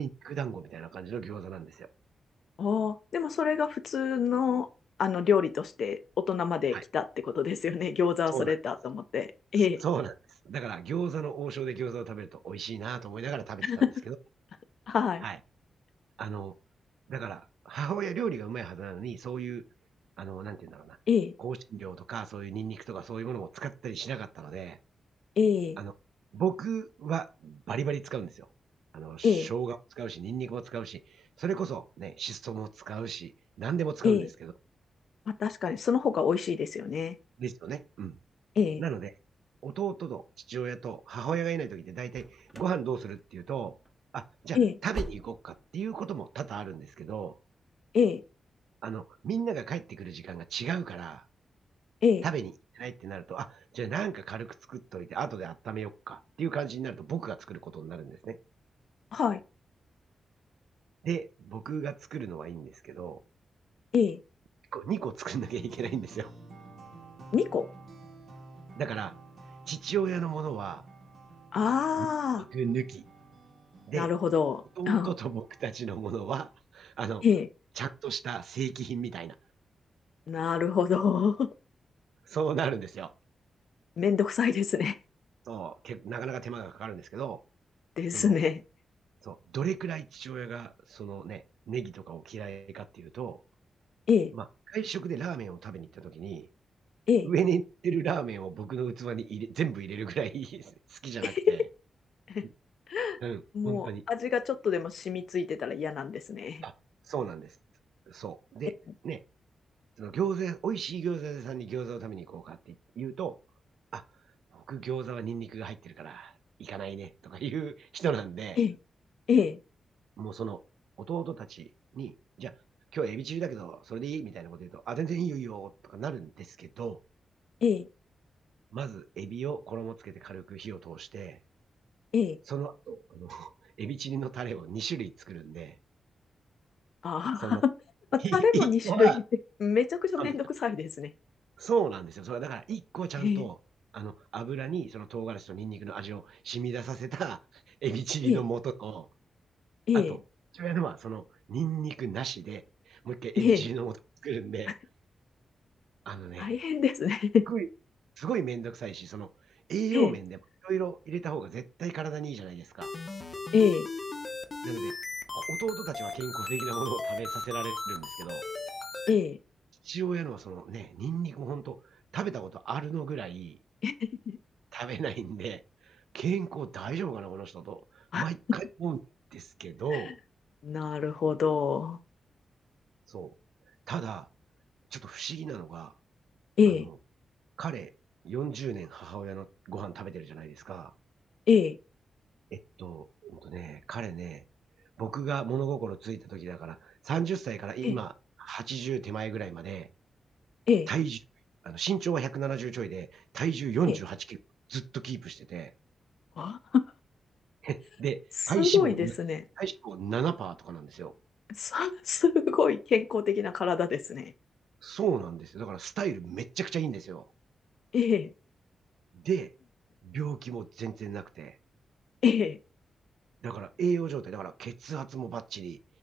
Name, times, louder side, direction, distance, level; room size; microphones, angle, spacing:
voice 1, 0.0-1.9 6.7-6.8 8.3-8.6 9.8-10.1 10.5-14.2 15.2-15.4 16.2-16.5 17.1-19.6 20.2-21.0 21.4-24.8 25.8-25.9 26.3-28.5 28.9-33.3 33.6-34.5 37.4-38.2 38.8-39.1 39.6-43.7 44.1-47.3 48.8-51.2 52.2-58.4 61.0-63.2 64.7-66.3 68.8-69.1 69.7-70.8 72.0-72.1 72.4-73.0 73.9-74.1 74.8-77.2 77.8-79.4 82.3-83.1 85.5-87.4 88.1-88.4 89.2-93.4 94.3-96.5 97.2-101.6 102.4-102.5 103.2-104.0 106.6-106.7 107.1-107.6 108.1-108.8 109.0-109.2 110.0-113.4 113.9-114.0 114.5-116.3 116.6-118.6 120.2-120.6 121.0-122.1 122.4-122.5 122.9-127.0 128.7-131.4 132.5-133.5 133.8-135.7 137.4-137.6 138.2-139.2 140.2-140.4 141.6-143.6 143.9-149.1 149.9-150.2 150.5-151.2 151.5-153.9 154.2-154.7 156.1-156.6 157.5-157.7 158.2-159.3 159.7-162.9 164.6-164.9 165.3-168.4 169.8-173.6 174.7-179.0 179.3-180.1 183.1-183.3 183.9-184.3 184.9-185.9 186.7-186.9 187.6-187.9 188.2-190.9 192.5-194.4 195.0-198.1 198.4-199.9 200.9-201.2 201.6-204.4 204.7-205.7 207.6-208.2 208.5-209.1 209.6-211.1 214.8-217.3 219.1-219.5 220.0-221.6 223.4-225.8, right 7 dB, 90° right, 0.4 m, -35 dB
voice 2, 2.6-4.7 5.0-9.8 13.6-13.9 14.9-15.2 21.1-21.3 25.4-25.8 29.2-29.5 34.0-34.3 35.4-37.2 38.6-38.8 44.5-44.7 47.9-48.2 52.0-52.2 59.1-59.4 63.9-64.2 67.3-67.6 71.5-72.4 73.9-75.1 77.2-77.5 80.3-81.5 84.0-85.0 88.0-88.6 94.1-94.3 97.1-97.3 101.2-101.4 102.3-102.4 102.9-103.2 103.5-106.6 118.6-118.8 119.3-119.6 127.6-127.9 132.1-132.4 137.0-137.6 138.1-139.1 139.6-141.1 143.2-143.5 148.2-148.4 149.9-150.2 153.4-153.7 156.4-157.4 159.9-160.1 163.5-163.9 169.1-169.4 173.8-173.9 174.3-174.4 178.1-178.2 179.9-180.0 180.6-182.0 186.6-186.9 191.5-191.8 197.8-198.0 200.7-200.9 203.9-204.0 206.4-206.8 208.6-209.4 211.6-214.3 217.9-218.3 222.2-222.6, left 6 dB, 75° left, 0.4 m, -26 dB
sound 1, 42.1-42.8 43.1-43.5 43.8-44.0 44.4-45.7 46.0-46.1 46.6-46.7, right 1 dB, 15° right, 0.8 m, -42 dB
sound 2, 65.3-75.8, right 2 dB, 70° right, 0.8 m, -51 dB
sound 3, 162.8-169.1, left 3 dB, 35° left, 0.6 m, -36 dB
3.5 x 3.3 x 3.9 m
cardioid pair, 90°, 0 cm